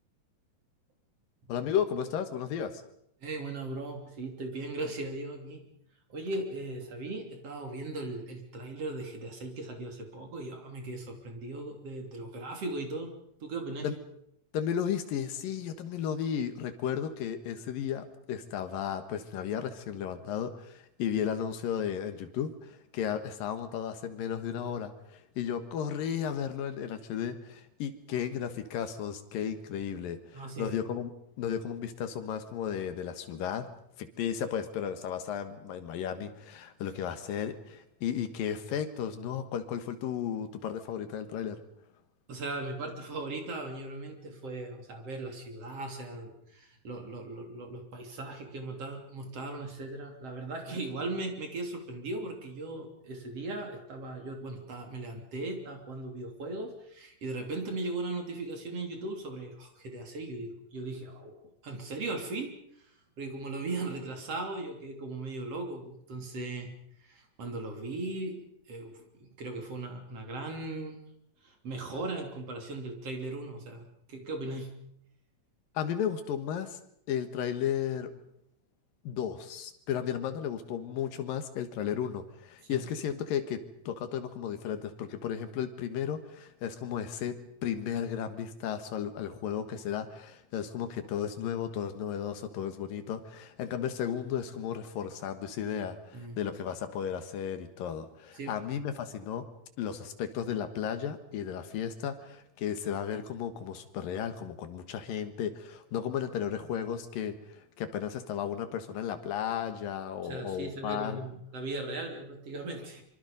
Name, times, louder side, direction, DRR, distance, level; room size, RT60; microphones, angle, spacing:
voice 1, 1.5-2.8 13.8-14.0 14.5-31.1 31.4-33.7 34.0-41.6 75.7-76.8 77.1-78.1 79.0-99.5 99.8-111.2, left 8 dB, 70° left, 9 dB, 3.2 m, -34 dB
voice 2, 3.2-5.6 6.1-13.1 13.4-13.9 29.7-29.9 30.3-30.8 42.3-61.3 61.6-66.7 67.0-68.4 68.7-71.0 71.4-74.7 82.6-82.9 96.1-96.4 98.3-98.6 110.2-113.0, right 2 dB, 40° right, 3 dB, 3.9 m, -38 dB
25.0 x 24.5 x 5.3 m, 0.73 s
omnidirectional pair, 4.3 m